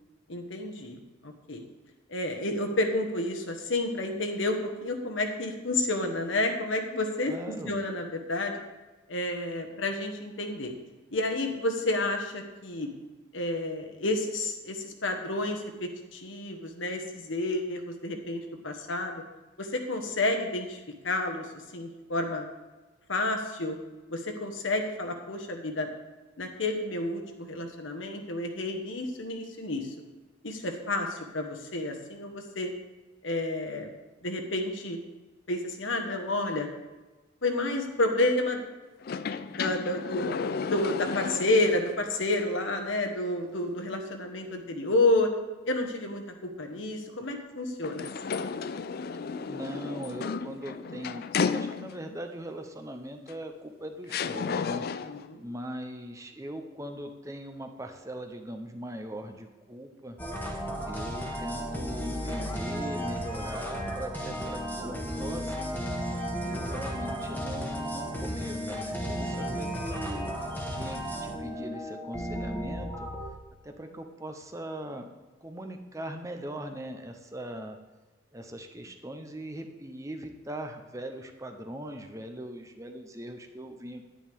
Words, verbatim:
Entendi, ok. É, e eu pergunto isso, assim, pra entender um pouquinho como é que funciona, né, como é que você Claro. funciona na verdade, eh, pra gente entender. E aí você acha que, eh, esses esses padrões repetitivos, né, esses erros, de repente, do passado, você consegue identificá-los, assim, de forma fácil? Você consegue falar: "Poxa vida, naquele meu último relacionamento eu errei nisso, nisso e nisso". Isso é fácil pra você, assim, ou você, eh, de repente pensa assim: "Ah não, olha, foi mais problema da da do do da parceira, do parceiro lá, né, do do do relacionamento anterior, eu não tive muita culpa nisso". Como é que funciona assim? Não, eu quando eu tenho eu acho que na verdade o relacionamento é a culpa é dos dois, né. Uhum. Mas eu quando eu tenho uma parcela, digamos, maior de culpa, eu tento entender, melhorar pra até pra que na próxima eu realmente não não cometa esse mesmo erro. Vim aqui te pedir esse aconselhamento, até pra que eu possa comunicar melhor, né, essa essas questões e re e evitar velhos padrões, velhos velhos erros que eu vim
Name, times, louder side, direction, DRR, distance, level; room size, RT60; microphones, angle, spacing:
voice 1, 0.3-1.6 2.1-7.3 7.6-8.6 9.1-10.7 11.1-12.9 13.3-19.2 19.6-21.5 21.7-22.4 23.1-23.8 24.1-25.9 26.4-29.9 30.4-32.7 33.2-33.9 34.2-35.0 35.5-36.7 37.4-38.6 39.6-40.3 40.7-45.3 45.7-46.2 46.6-48.1 54.8-55.4, left 2 dB, 75° left, 4 dB, 1.3 m, -30 dB
voice 2, 7.3-7.7 49.4-54.9 55.3-60.2 60.8-65.9 66.4-73.1 73.6-75.1 75.4-77.8 78.3-84.1, right 1 dB, 15° right, 6 dB, 0.7 m, -40 dB
sound 1, 39.0-41.9 42.4-42.5 47.8-52.2 53.3-53.4 54.1-55.3, left 5 dB, 50° left, 0.4 m, -33 dB
sound 2, 60.2-73.3, equal, 10° left, 1.3 m, -34 dB
10.0 x 10.0 x 3.6 m, 1.2 s
head